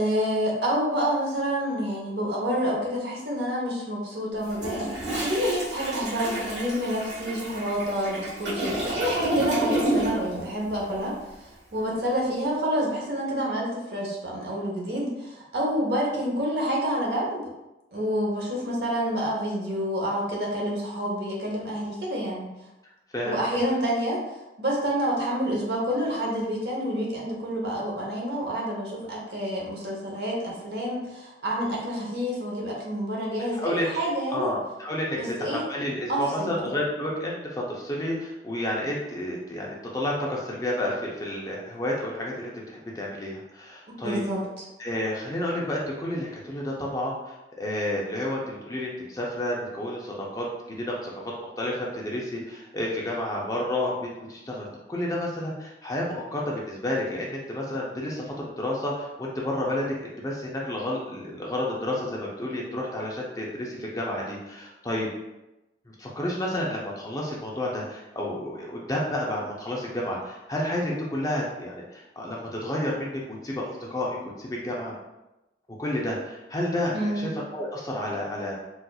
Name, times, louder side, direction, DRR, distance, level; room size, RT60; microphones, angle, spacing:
voice 1, 0.0-17.5 17.9-22.5 23.2-24.2 24.6-34.5 35.2-35.6 36.1-36.6 44.0-44.6 76.9-77.2, equal, 65° right, -3 dB, 0.9 m, -28 dB
Toilet flush, 4.4-10.4 10.7-10.9, right 1 dB, 90° right, 1.3 m, -30 dB
voice 2, 34.3-44.2 44.8-51.1 51.6-65.1 66.0-74.9 75.8-78.5, left 1 dB, 20° left, -3 dB, 0.5 m, -30 dB
4.2 x 2.5 x 2.3 m, 0.96 s
head